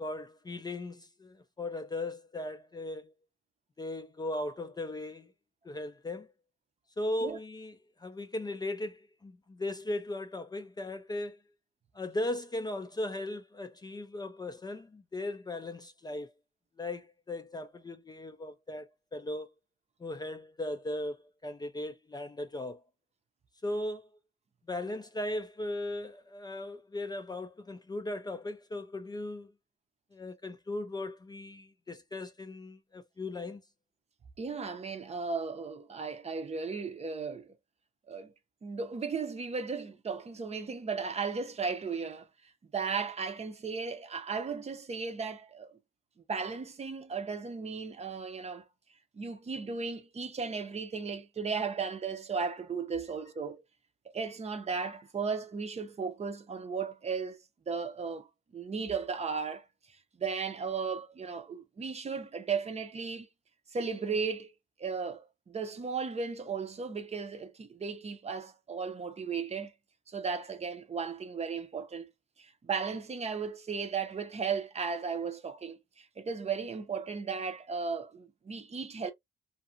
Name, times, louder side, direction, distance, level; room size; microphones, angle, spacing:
voice 1, 0.0-3.1 3.8-5.3 5.6-6.3 7.0-7.7 8.0-11.4 11.9-16.3 16.8-19.5 20.0-21.2 21.4-22.8 23.6-24.1 24.7-29.5 30.1-33.6, left 1 dB, 20° left, 0.4 m, -37 dB
voice 2, 34.4-37.5 38.1-38.3 38.6-45.8 46.3-48.6 49.1-53.6 54.1-58.3 58.5-59.7 60.2-63.3 63.7-64.5 64.8-69.7 70.1-72.1 72.4-79.1, right 5 dB, 35° right, 0.6 m, -35 dB
2.7 x 2.4 x 2.5 m
cardioid pair, 90°, 20 cm